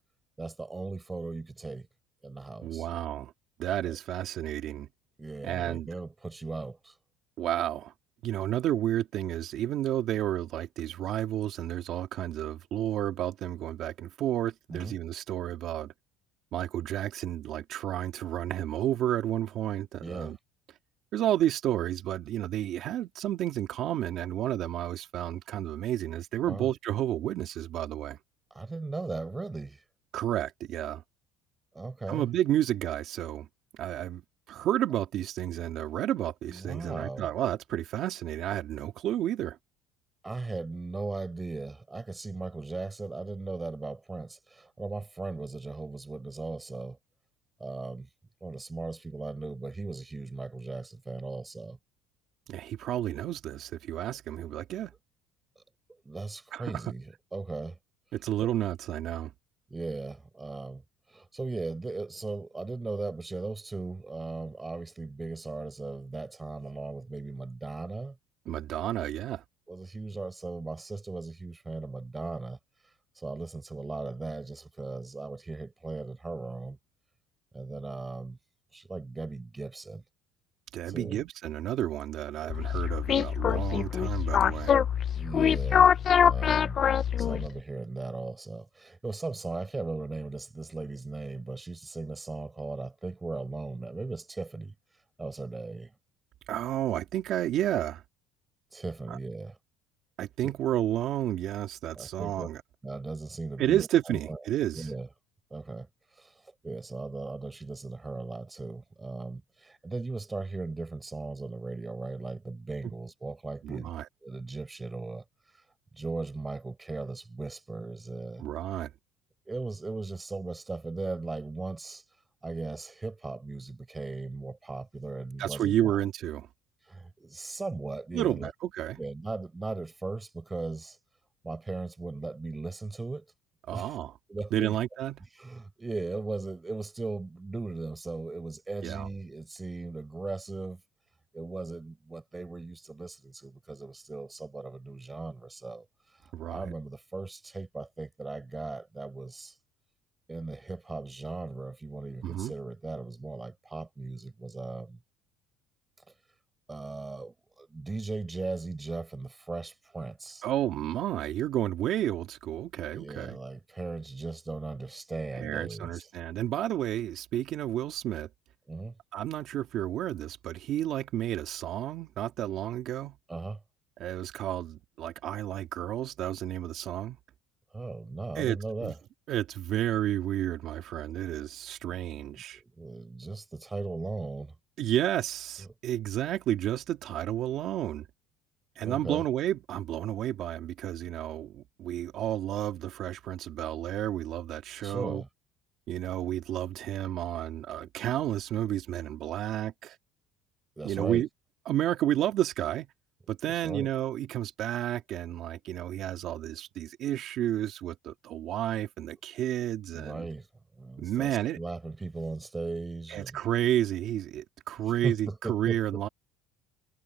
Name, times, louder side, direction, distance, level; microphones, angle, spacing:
voice 1, 0.4-1.9 2.2-2.9 3.9-4.0 5.2-7.0 14.7-15.0 20.0-20.4 26.5-26.7 28.5-29.8 31.7-32.3 36.5-37.3 40.2-47.0 47.6-48.1 48.4-51.8 55.6-55.7 56.0-57.8 58.4-58.5 59.7-60.8 61.1-68.2 69.7-72.6 72.8-76.8 77.5-78.4 78.7-80.0 80.9-81.2 82.4-82.5 85.1-86.8 87.1-95.9 98.7-99.6 100.4-100.5 102.0-102.5 102.8-104.4 104.7-105.1 105.5-113.9 114.2-115.7 115.9-118.4 119.5-122.0 122.4-126.0 126.8-128.5 129.0-131.0 131.4-133.3 133.7-134.0 134.3-134.8 135.3-140.8 141.3-149.6 150.3-155.0 156.1-156.2 156.7-160.5 162.9-166.1 168.7-169.0 173.3-173.6 177.7-179.0 182.5-184.6 185.6-185.7 188.8-189.2 194.8-195.3 200.8-201.3 203.4-203.9 209.9-210.5 210.8-213.4 214.9-216.0, right 3 dB, 15° right, 7.0 m, -38 dB
voice 2, 2.6-3.3 3.6-4.9 5.4-5.9 7.4-7.9 8.2-15.9 16.5-20.4 21.1-28.2 30.1-31.0 32.1-33.5 33.8-34.2 34.5-39.6 52.5-54.9 56.5-56.9 58.1-59.3 68.5-69.4 80.7-84.8 96.5-98.0 99.1-99.2 100.2-102.6 103.6-104.9 113.6-114.1 118.4-118.9 125.4-126.5 128.1-129.0 133.7-134.1 134.5-135.2 138.8-139.1 146.3-146.7 152.2-152.5 160.4-163.4 165.3-168.3 169.1-173.2 174.0-177.2 178.4-178.9 179.3-182.6 184.8-188.1 188.8-195.2 195.9-200.0 200.8-201.3 201.7-202.9 203.3-210.3 211.0-211.6 213.1-216.1, right 12 dB, 50° right, 2.5 m, -31 dB
sound 1, 82.5-87.6, left 8 dB, 35° left, 0.9 m, -24 dB
cardioid pair, 145°, 0 cm